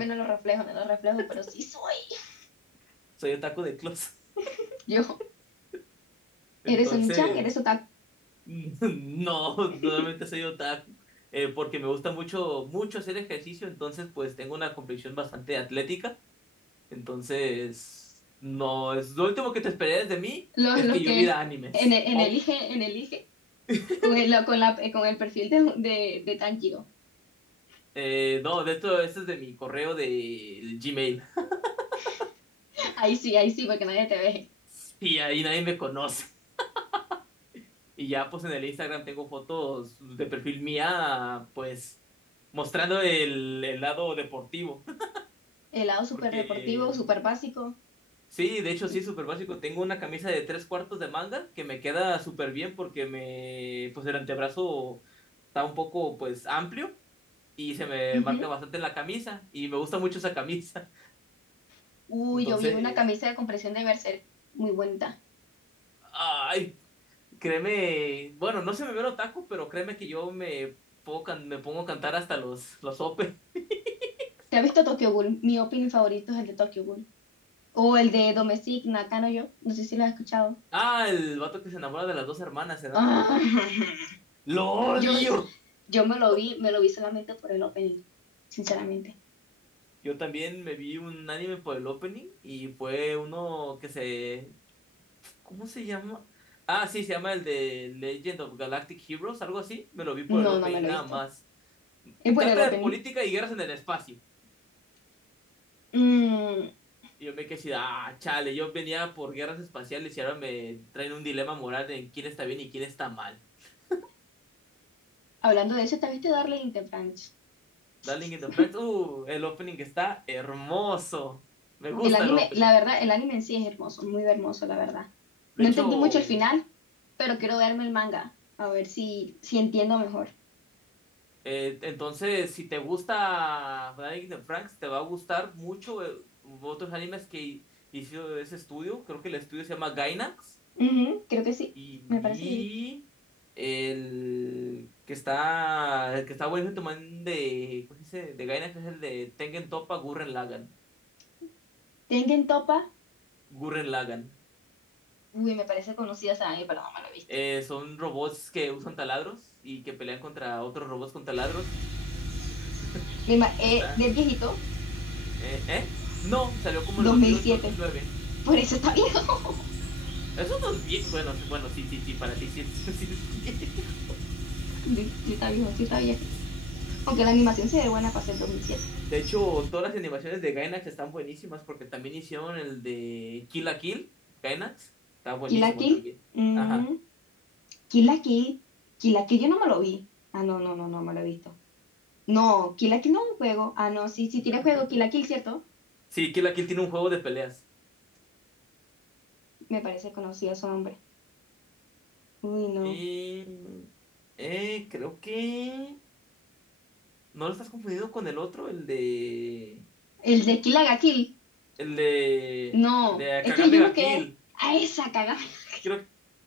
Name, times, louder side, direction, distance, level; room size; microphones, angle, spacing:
voice 1, 0.0-1.4 1.7-2.3 4.4-4.5 4.9-5.2 6.7-7.8 9.8-9.9 20.6-21.3 21.7-23.2 24.0-26.8 32.7-34.4 45.7-47.7 58.1-58.5 62.1-64.2 64.5-65.1 74.5-77.0 77.7-80.5 82.9-84.2 85.0-85.3 85.9-88.0 88.5-89.0 100.3-101.2 102.2-102.9 105.9-106.7 115.4-117.3 118.0-118.1 118.5-118.7 122.0-125.1 125.6-126.6 127.2-128.3 128.6-130.3 140.8-141.7 142.1-142.6 152.1-152.9 155.3-157.2 163.3-164.6 167.0-167.7 168.4-169.6 174.8-176.2 177.1-178.8 185.5-186.0 186.3-187.0 187.9-188.5 189.0-190.0 190.3-191.4 192.3-195.6 199.7-200.9 202.4-203.0 210.2-211.3 212.7-214.2 214.6-215.8, left 5 dB, 85° left, 0.5 m, -25 dB
voice 2, 3.2-4.1 6.6-7.4 8.5-10.8 11.3-16.1 16.9-18.0 18.4-20.4 20.8-21.7 22.1-22.3 23.7-24.2 27.9-32.0 32.8-33.0 35.0-36.3 38.0-41.9 42.5-45.1 46.3-46.9 48.3-55.0 55.5-56.9 57.6-60.7 61.0-61.1 62.3-63.0 66.1-66.7 67.4-70.7 71.1-73.3 73.7-74.1 80.7-83.1 84.5-85.4 90.0-94.5 95.5-96.2 96.7-101.3 102.4-104.0 107.2-113.4 113.9-114.0 118.0-121.4 121.8-122.4 125.6-126.4 131.4-137.6 137.9-140.3 141.8-143.0 143.6-150.7 153.5-154.4 157.3-159.4 159.6-161.7 162.6-163.0 163.8-164.0 165.4-165.9 166.2-168.1 170.4-173.7 176.9-177.0 179.1-184.0 184.4-184.7 185.2-186.0 186.5-186.8 196.1-197.5 202.8-203.9 204.4-206.0 207.3-209.8 211.8-212.8 213.2-214.3 215.8-216.0, equal, ahead, 0.6 m, -32 dB
sound 1, 161.3-179.7, equal, 90° right, 1.8 m, -34 dB
2.9 x 2.4 x 2.3 m
head